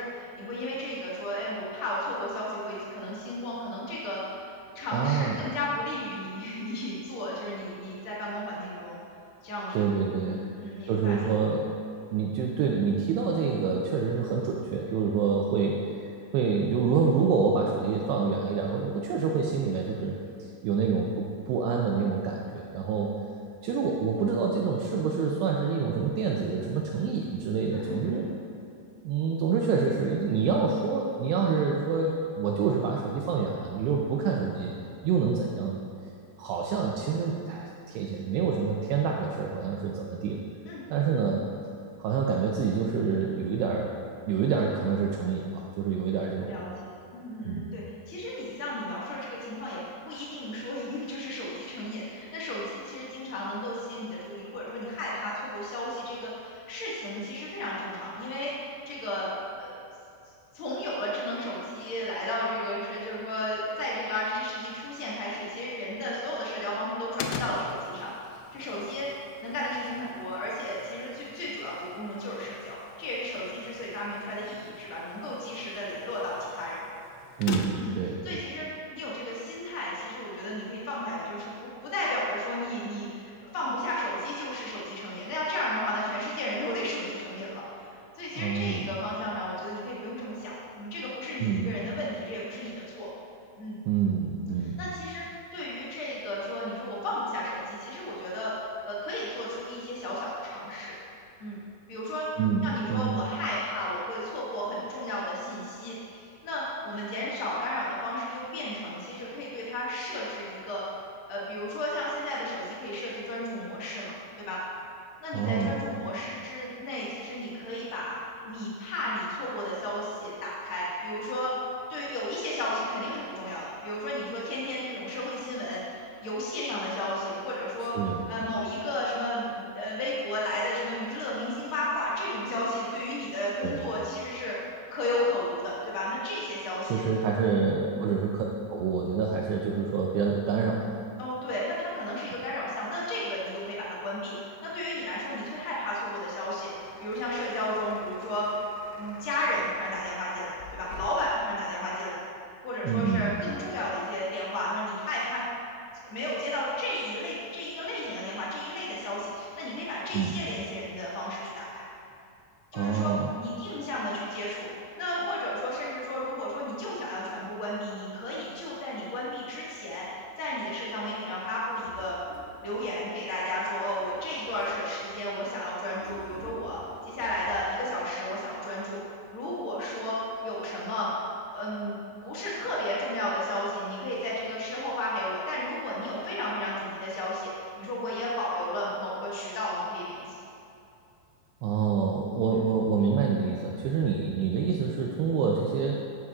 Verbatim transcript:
你会因为这个说，哎，我怕我错过消息会可能心慌，可能这个尝试更哦。加不利于你你做，就是你你在办公环境中这样去对对对，嗯，你就是会发现说你就对，你提到这个确实是很准确，就是说会会比如说如果我把手机放远一点儿，我我确实会心里面就是有那种不不安的那种感觉。然后其实我我不知道这种是不是算是一种什么电子的什么成瘾之类的，总之嗯嗯嗯。嗯，总之确实是，你要说你要是说我就是把手机放远了，你又不看手机，又能怎样呢？好像其实，唉，天也没有什么天大的事儿，好像是怎么地。嗯。但是呢，好像感觉自己就是有一点儿有一点儿可能是成瘾吧，就是有一点儿这种了解，嗯嗯嗯，对。其实你像你描述的这个情况也不一定说一定就是手机成瘾，那手机其实经常能够吸引你的注意力，或者说你害怕错过消息，这个事情其实非常正常。因为这个，呃，从有了智能手机来到这个是就是说在这个二十一世纪出现开始，其实人的所有的社交方式都转移到了手机上。这手机能干的事情很多，而且其实最最主要的一个功能就是社交，这也是手机之所以发明出来的意义，是吧？能够及时地联络到其他人。嗯，对。所以其实你有这个心态，其实我觉得你可以放下，就是不不代表着说你你放不下手机就是手机成瘾，那要这样的话，那全世界人都得手机成瘾了。所以其实这一个方向上，我觉得你可以不用这么想，嗯，这个不是你一个人的问题，这也不是你的错，嗯。嗯嗯。那其实对于这个说你说我放不下手机，其实我觉得，呃，可以做出一些小小的尝试。嗯，比如说像你说我嗯嗯。害怕我会错过很重要的信息，那我们减少干扰的方式就变成其实可以对它设置一个呃，比如说像现在的手机可以设置专注模式嘛，对吧？那你在专注哦。模式之内，其实你可以把你怕你错过的消息打开。比如说对于有一些消息肯定很重要的，比如说你说天天这种社会新闻，游戏上的消息，或者说，是。呃，某一个什么，呃，微博来的什么娱乐明星八卦，这种消息对于你的工作对。其实是可有可无的，对吧？那这些消息其实还是不只是可有可无，我觉得还是就是说比较有干扰。哦，对，那它可能是一个干扰项，那这个你就可以把它关闭。那对于你来说，你最害怕错过的消息，比如像社交中，比如说，嗯，家人突然打电话进来，对吧？老板突然打电话进来，或者说是更重要的一些电话，那你害怕没有接到这一类这一个类型的电话，这一类的消息，那你可以把这些联系人的方式去打开。就是说哦。你定向地去接触，那或者说甚至说如果说你就想要全部关闭，你可以就在你关闭之前，在你的社交媒体上发布一个留言给大家说，哦，我这一段儿时时间我想要专注，比如说我接下来的一个小时我想要专注。如果说有什么，嗯，不是特别重要的消息，你可以在这个事后发给我，但如果你有非常非常紧急的消息，你说我也保留了某个渠道，你可以联系。哦，我我嗯。我明白你的意思，其实你你的意思是通过这些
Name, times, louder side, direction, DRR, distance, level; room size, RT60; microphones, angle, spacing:
voice 1, 0.0-9.0 9.4-9.8 10.4-11.3 27.7-28.3 40.6-40.8 46.5-59.3 59.6-59.7 60.5-69.1 69.4-76.8 77.7-77.9 78.2-78.7 78.9-90.5 90.8-93.1 93.6-93.7 94.6-95.2 95.5-98.5 98.8-100.9 101.4-101.6 101.9-102.3 102.6-110.8 111.3-114.6 115.2-118.2 118.4-121.5 121.9-128.0 128.3-134.5 134.9-137.0 137.9-138.1 141.2-146.7 147.0-148.5 149.0-152.2 152.6-155.5 156.0-161.8 162.7-163.1 163.4-164.7 165.0-172.2 172.6-176.8 177.0-180.2 180.4-181.1 181.5-190.3 192.5-192.6, left 1 dB, 55° left, -6 dB, 1.5 m, -33 dB
voice 2, 4.9-5.4 9.7-10.4 10.9-11.7 12.1-23.2 23.6-28.3 29.0-34.7 35.0-35.8 36.4-40.4 40.9-41.5 42.0-44.0 44.3-46.5 47.4-47.6 77.4-78.4 88.4-88.9 91.4-91.7 93.9-94.8 102.4-103.2 115.3-115.8 127.9-128.2 133.6-133.8 136.9-140.9 152.8-153.3 160.1-160.4 162.7-163.3 191.6-196.0, right 6 dB, 80° right, -1 dB, 2.6 m, -27 dB
sound 1, 67.2-78.1, left 6 dB, 90° left, 2.9 m, -42 dB
sound 2, 146.3-151.4, left 3 dB, 70° left, 2.8 m, -47 dB
Bricks sliding, 171.7-173.1 173.8-175.4 175.9-177.9, right 3 dB, 55° right, 2.2 m, -49 dB
11.0 x 9.2 x 2.4 m, 2.6 s
omnidirectional pair, 5.0 m